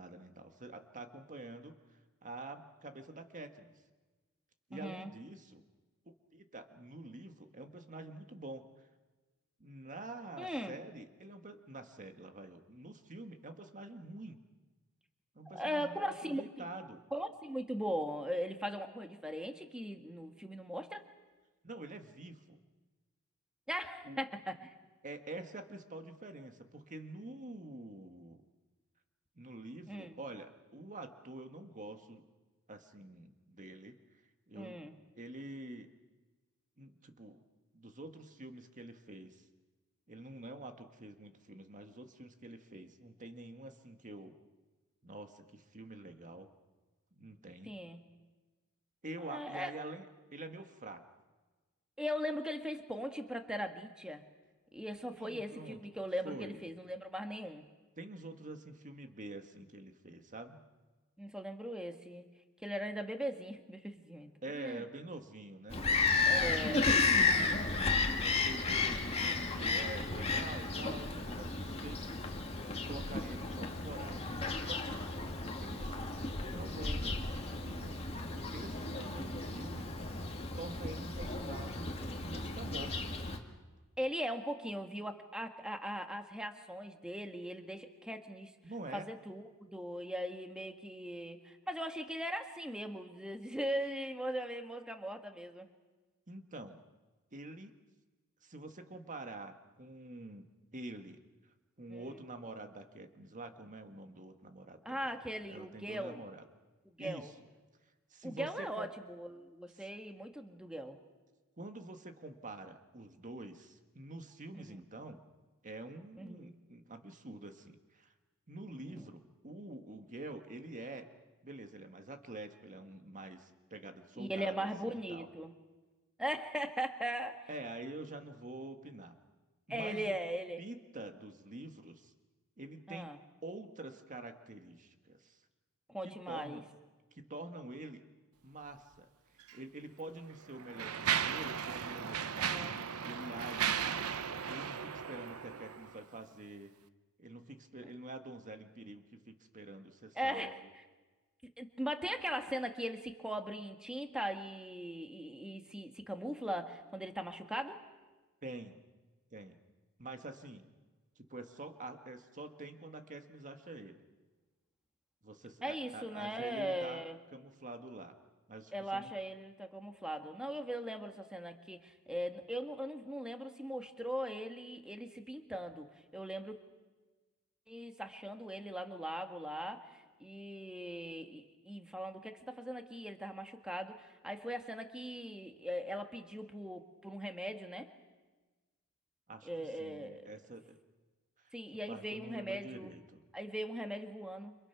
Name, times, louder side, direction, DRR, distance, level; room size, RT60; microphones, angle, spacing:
voice 1, 0.0-1.8 2.2-3.7 4.7-5.6 6.0-8.6 9.6-14.4 15.3-17.0 21.6-22.6 24.0-24.2 25.0-28.4 29.3-32.3 32.7-33.9 34.5-34.8 35.2-35.9 36.8-37.4 37.7-39.4 40.1-44.3 45.0-46.5 47.1-47.7 49.0-50.1 50.3-51.0 55.1-55.8 56.2-56.6 58.0-60.6 64.4-67.7 68.4-72.0 72.9-75.0 75.6-76.0 76.5-79.9 80.6-83.1 88.6-89.1 96.3-96.8 97.3-97.7 98.4-100.4 100.7-101.2 101.8-105.1 105.5-106.4 107.0-107.3 108.1-108.9 109.7-109.9 111.6-115.2 115.6-118.1 118.5-121.1 121.4-125.3 127.5-129.2 129.7-130.1 130.6-132.1 132.6-133.1 133.4-135.4 136.0-136.6 137.1-138.0 138.4-139.1 139.5-146.7 147.2-150.5 158.4-158.8 159.3-159.6 160.0-160.6 161.2-164.0 165.2-167.0 167.3-168.1 168.5-169.1 189.3-190.8 191.9-193.2, right 2 dB, 35° right, 7 dB, 1.8 m, -47 dB
voice 2, 4.7-5.1 10.4-10.7 15.5-16.4 17.1-21.0 23.7-24.7 29.9-30.2 34.5-35.0 47.6-48.0 49.3-49.7 52.0-54.2 54.7-57.6 61.2-62.2 62.6-64.8 66.2-66.8 84.0-88.5 88.9-95.7 101.9-102.2 104.8-106.2 106.8-107.3 108.2-111.0 114.5-114.8 116.2-116.5 118.7-119.1 124.2-125.5 126.2-127.3 129.7-130.6 132.9-133.2 135.9-136.6 142.4-142.8 147.8-147.9 150.1-150.6 151.6-157.8 165.6-167.2 168.7-175.9 176.1-176.6 177.7-187.9 189.4-190.3 191.5-192.9 193.3-194.6, equal, 5° right, 6 dB, 1.7 m, -40 dB
Bird vocalization bird call bird song, 65.7-83.4, left 3 dB, 30° left, 2.2 m, -33 dB
Mechanisms, 139.4-139.6 140.3-146.0, right 8 dB, 75° right, 0.8 m, -36 dB
29.5 x 27.0 x 6.0 m, 1.2 s
head